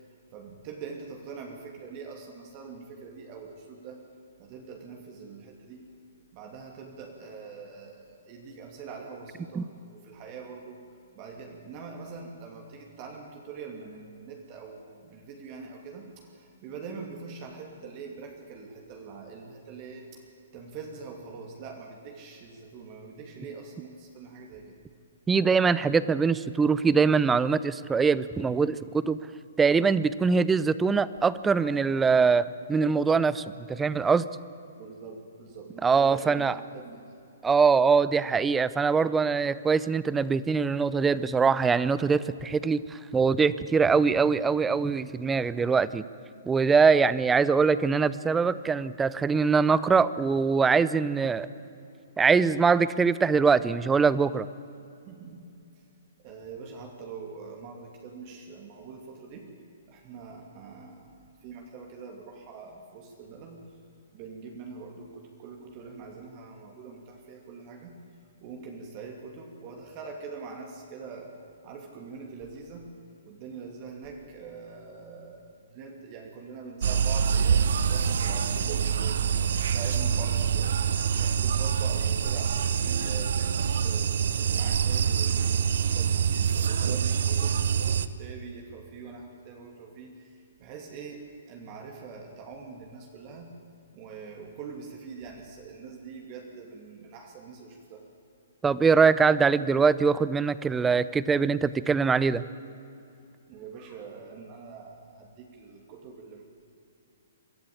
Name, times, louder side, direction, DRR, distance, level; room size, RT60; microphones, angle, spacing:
voice 1, 0.3-4.0 4.4-5.8 6.3-10.8 11.1-20.2 20.5-24.7 34.8-37.0 55.1-55.5 56.2-59.5 59.9-63.6 64.1-68.0 68.4-71.4 71.6-72.9 73.2-77.5 77.8-80.7 81.1-93.5 93.9-98.0 103.5-106.4, right 5 dB, 35° right, 1 dB, 2.6 m, -43 dB
voice 2, 25.3-29.2 29.6-34.2 35.8-36.6 37.4-46.0 46.5-51.5 52.2-54.5 98.6-102.4, right 5 dB, 10° right, 17 dB, 0.6 m, -23 dB
sound 1, 76.8-88.1, right 7 dB, 65° right, 0.8 m, -25 dB
23.5 x 13.0 x 8.7 m, 2.7 s
hypercardioid pair, 135°, 0 cm